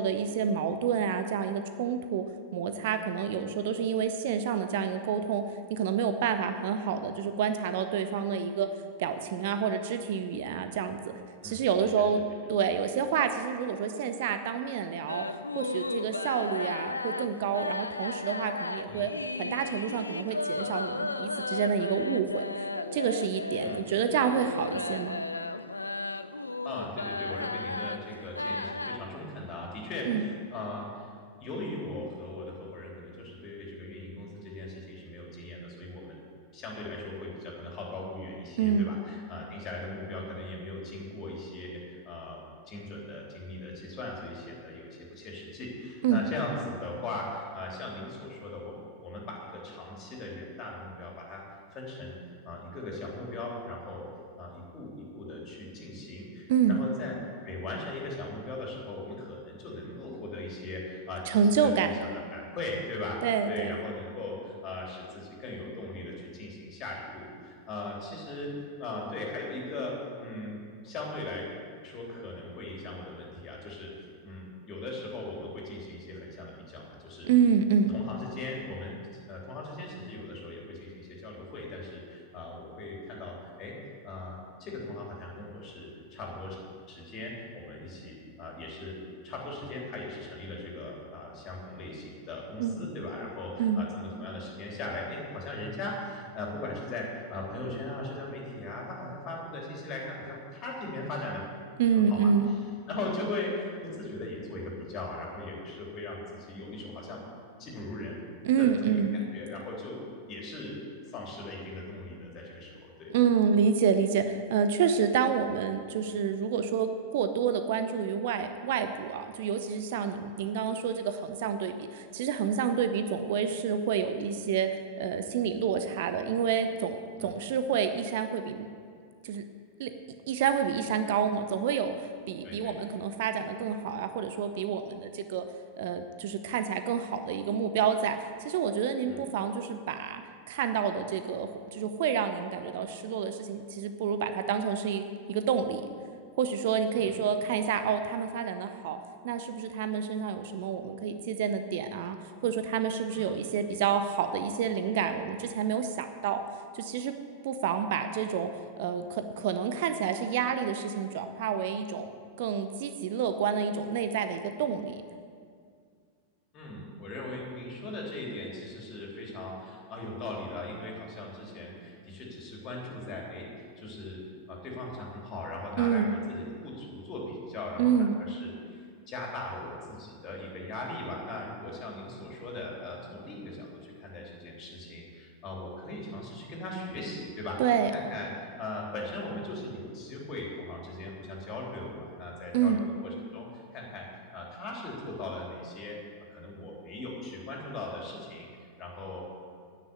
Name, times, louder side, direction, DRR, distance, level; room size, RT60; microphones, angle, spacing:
voice 1, 0.0-2.2 2.5-5.4 5.7-8.7 9.0-11.1 11.4-12.2 12.5-15.2 15.5-19.1 19.4-22.5 22.9-25.2 30.1-30.2 38.6-38.9 46.0-46.2 56.5-56.8 61.3-61.9 63.2-63.8 77.2-77.9 92.6-92.8 93.6-93.8 101.8-102.5 108.4-109.2 113.1-124.7 125.0-128.7 129.2-129.4 129.8-129.9 130.3-135.4 135.8-140.2 140.5-145.8 146.4-149.0 149.2-152.2 152.4-156.4 156.7-157.1 157.4-158.5 158.8-162.1 162.4-165.0 175.8-176.2 177.8-178.2 187.6-187.9 192.5-192.8, right 7 dB, 55° right, 9 dB, 0.8 m, -28 dB
voice 2, 11.4-11.9 18.9-19.0 23.6-23.8 26.6-31.1 31.4-36.2 36.5-48.7 49.0-54.1 54.4-57.1 57.4-68.5 68.8-70.5 70.8-71.5 71.8-77.3 77.9-78.9 79.3-83.7 84.0-86.6 86.9-89.0 89.2-101.4 102.0-102.3 102.9-107.2 107.6-108.2 108.6-110.0 110.3-110.8 111.0-113.1 127.2-127.3 132.4-132.8 139.1-139.2 146.9-147.1 153.1-153.4 166.5-174.2 174.5-187.6 187.9-194.1 194.3-196.0 196.3-199.2, left 2 dB, 35° left, -1 dB, 3.5 m, -39 dB
sound 1, 15.1-29.0, left 2 dB, 80° left, 0.4 m, -34 dB
9.9 x 8.5 x 9.5 m, 2.1 s
figure-of-eight pair, 90°, 0 cm